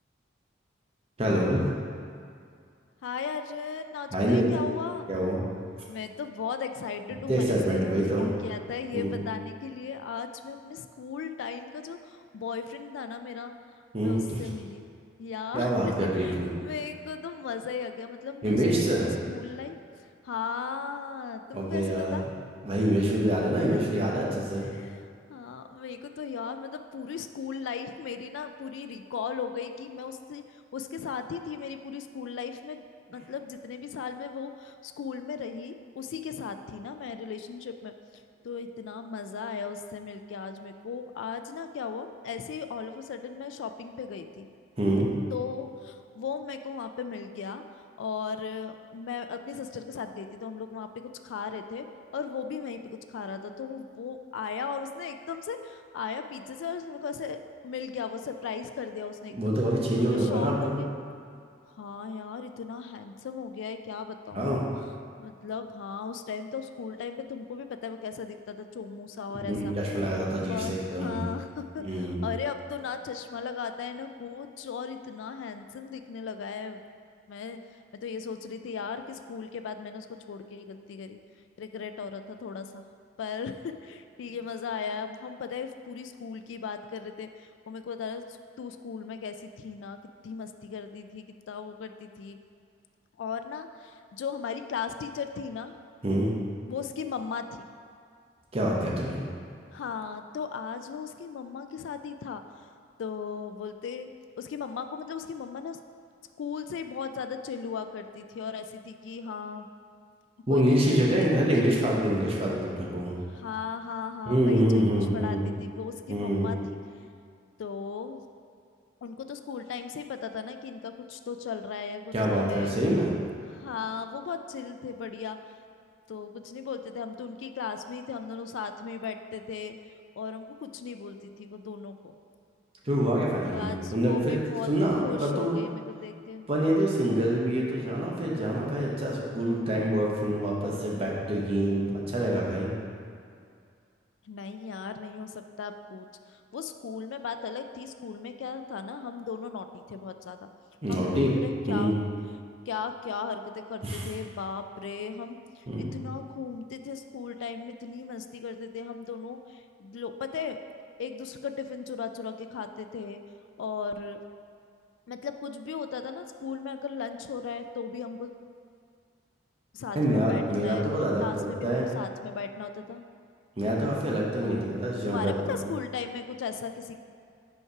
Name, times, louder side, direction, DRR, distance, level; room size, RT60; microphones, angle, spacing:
voice 1, 1.2-1.6 4.1-4.5 5.1-5.4 7.3-8.3 8.9-9.1 13.9-14.4 15.5-16.5 18.4-19.1 21.5-22.3 22.6-24.7 44.8-45.1 59.3-60.8 64.3-64.6 69.5-71.2 71.8-72.2 96.0-96.3 98.5-99.2 110.5-113.2 114.3-115.4 116.1-116.5 122.1-123.1 132.8-135.6 136.5-142.7 150.8-151.3 151.6-152.0 153.8-154.0 155.7-155.9 169.9-171.9 173.6-175.6, equal, 30° right, -3 dB, 0.9 m, -26 dB
voice 2, 3.0-5.1 5.9-13.5 14.0-14.9 15.2-22.2 23.6-23.8 24.5-32.8 33.1-37.9 38.4-44.5 45.3-47.6 48.0-51.9 52.1-57.4 57.6-59.5 60.0-60.9 61.7-64.7 65.2-69.7 70.5-76.8 77.3-77.6 77.9-81.2 81.6-82.8 83.2-90.0 90.2-92.4 93.2-95.8 96.7-97.7 99.7-102.4 103.0-104.1 104.4-105.8 106.4-109.7 110.5-110.6 111.1-111.3 111.6-111.8 113.3-117.1 117.6-118.2 119.0-122.7 123.5-125.4 126.1-129.8 130.2-132.1 133.4-134.7 135.0-136.5 144.2-150.5 150.9-151.9 152.7-155.7 155.9-160.6 161.0-163.2 163.6-164.2 165.1-168.3 169.7-170.9 171.2-173.1 174.4-174.6 175.0-177.0, left 6 dB, 85° left, 8 dB, 0.3 m, -37 dB
5.4 x 4.6 x 4.7 m, 2.2 s
head